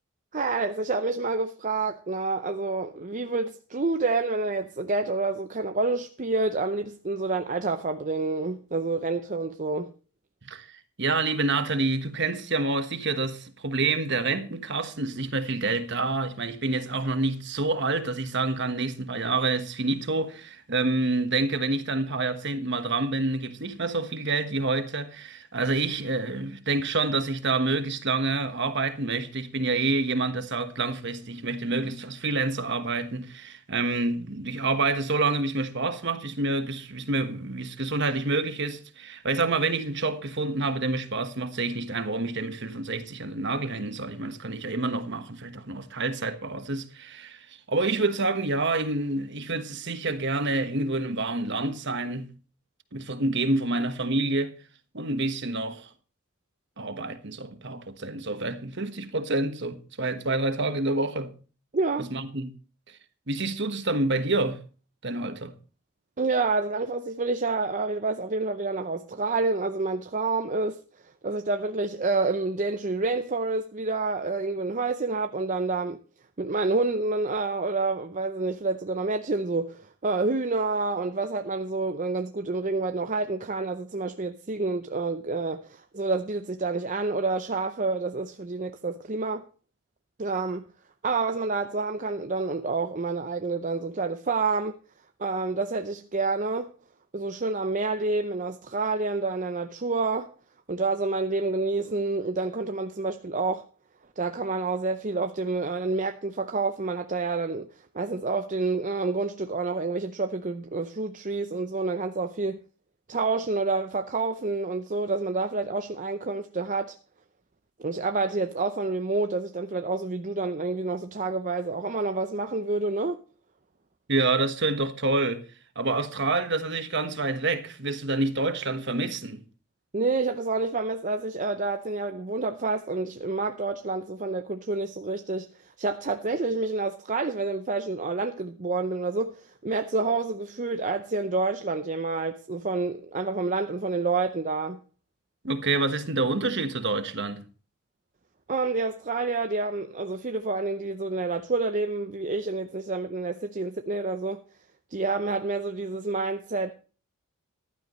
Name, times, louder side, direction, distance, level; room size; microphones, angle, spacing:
voice 1, 0.3-9.9 61.7-62.1 66.2-70.8 71.2-76.0 76.4-89.5 90.2-90.6 91.0-94.7 95.2-96.7 97.1-100.3 100.7-103.6 104.2-107.7 107.9-112.6 113.1-117.0 117.8-123.2 129.9-144.8 148.5-154.4 154.9-156.7, right 3 dB, 35° right, 0.6 m, -28 dB
voice 2, 10.4-52.3 52.9-54.5 54.9-55.9 56.8-61.3 62.0-62.5 62.9-63.0 63.3-64.6 65.0-65.5 124.1-125.4 125.7-129.4 145.4-147.4, right 3 dB, 50° right, 1.3 m, -28 dB
15.0 x 12.0 x 3.1 m
head